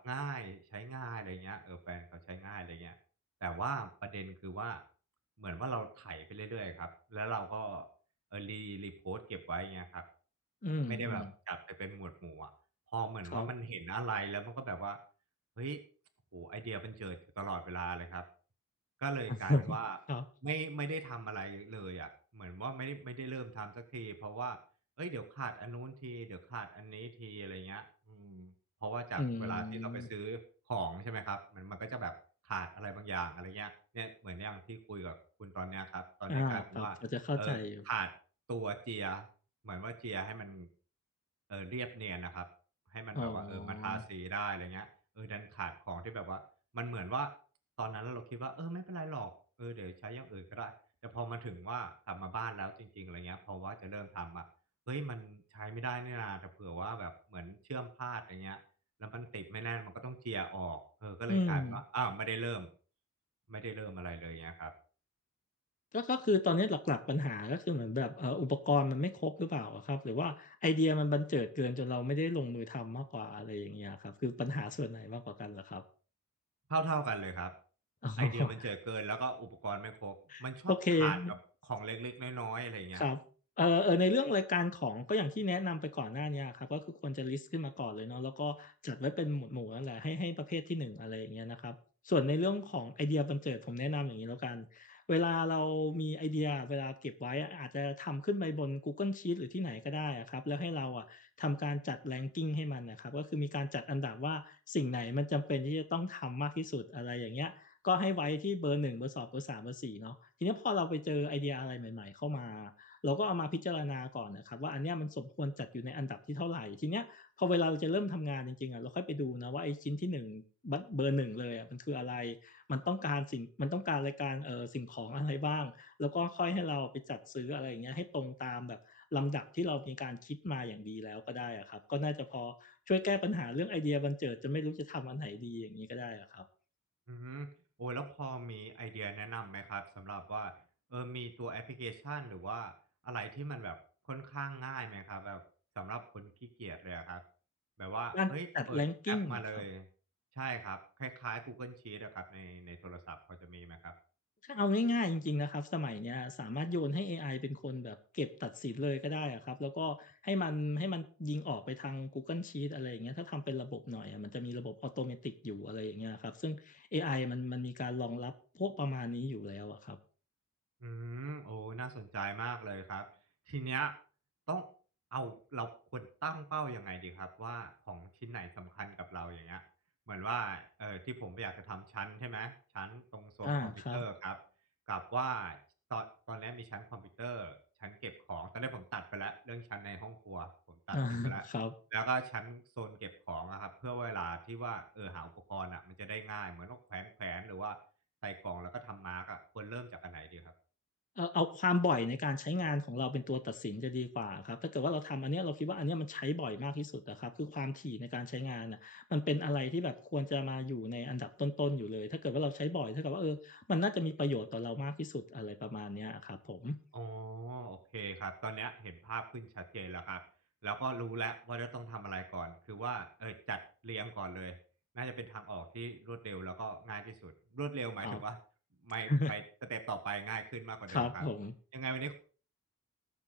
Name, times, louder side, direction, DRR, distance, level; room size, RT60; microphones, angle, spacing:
voice 1, 0.0-2.9 3.4-4.8 5.4-7.9 8.3-10.0 10.9-12.5 12.9-15.0 15.6-15.8 16.3-18.3 19.0-20.0 20.4-24.6 25.0-28.5 28.8-30.4 30.7-32.1 32.4-37.0 37.4-37.6 37.8-38.1 38.5-39.3 39.6-40.7 41.5-42.5 42.9-44.9 45.2-46.4 46.7-47.3 47.8-49.3 49.6-50.7 51.0-54.4 54.9-58.6 59.0-62.7 63.5-64.7 76.7-77.5 78.2-81.4 81.6-83.1 137.1-137.5 137.8-140.5 140.9-142.7 143.0-143.8 144.1-145.4 145.8-146.3 146.6-147.2 147.8-149.9 150.4-153.9 170.8-173.1 173.5-174.0 174.5-174.7 175.1-179.6 180.1-184.4 184.9-185.6 185.9-191.4 191.9-197.8 198.2-200.5 216.9-220.2 220.6-224.6 224.9-228.4 228.8-229.4 229.7-231.2 231.7-232.1, right 4 dB, 85° right, 7 dB, 1.3 m, -40 dB
voice 2, 10.6-11.3 13.3-13.5 19.3-19.8 20.1-20.2 29.2-30.1 36.3-36.9 37.1-37.8 43.1-44.0 61.3-61.8 65.9-75.8 78.0-78.5 80.3-80.4 80.7-81.3 82.9-83.2 83.6-91.7 92.0-110.1 110.4-136.4 148.1-148.3 148.5-149.6 154.5-170.0 183.4-184.0 190.9-191.7 201.2-216.8 228.0-228.2 229.1-229.3 230.9-231.5, left 2 dB, 40° left, 11 dB, 1.0 m, -35 dB
20.0 x 7.1 x 4.1 m, 0.38 s
head